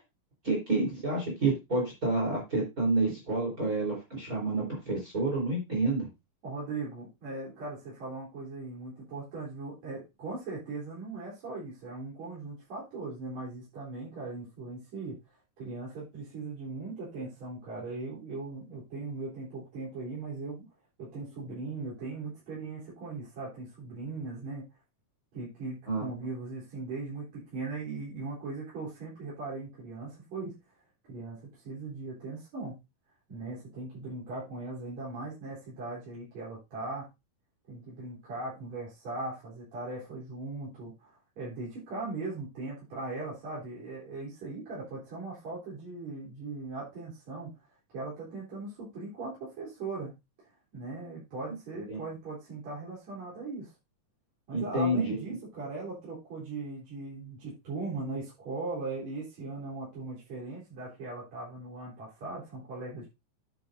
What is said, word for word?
Que que você acha que pode estar afetando na escola para ela ficar chamando a professora? Eu não entendo. Ô, Rodrigo, é, cara, você falou uma coisa aí muito importante, viu? É, com certeza não é só isso, é um conjunto de fatores, né? Mas isso também, cara, influencia. Criança precisa de muita atenção, cara. Eu, eu, eu tenho, meu tem pouco tempo aí, mas eu, eu tenho sobrinho, eu tenho muita experiência com isso, sabe? Tem sobrinhas, né? Que, que, que Ah, convivo assim desde muito pequena e, e uma coisa que eu sempre reparei em criança foi isso. Criança precisa de atenção, né? Você tem que brincar com elas ainda mais nessa idade aí que ela tá. Tem que brincar, conversar, fazer tarefa junto, é, dedicar mesmo tempo para ela, sabe? É, é isso aí, cara. Pode ser uma falta de, de atenção que ela tá tentando suprir com a professora, né? Pode ser, en- pode, pode sim estar relacionado a isso. Mas a- além entendi. disso, cara, ela trocou de, de, de turma na escola. e Esse ano é uma turma diferente da que ela estava no ano passado, são colegas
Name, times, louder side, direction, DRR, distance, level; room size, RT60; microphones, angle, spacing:
voice 1, 0.4-6.1 25.9-26.0 51.9-52.0 54.5-55.2, right 2 dB, 25° right, -2 dB, 4.3 m, -29 dB
voice 2, 6.4-15.2 15.6-20.6 21.0-24.7 25.3-30.5 31.1-32.8 33.3-37.1 37.7-47.5 47.9-50.1 50.7-53.7 54.5-63.1, right 3 dB, 60° right, -7 dB, 5.1 m, -39 dB
9.8 x 9.2 x 2.7 m, 0.23 s
omnidirectional pair, 3.5 m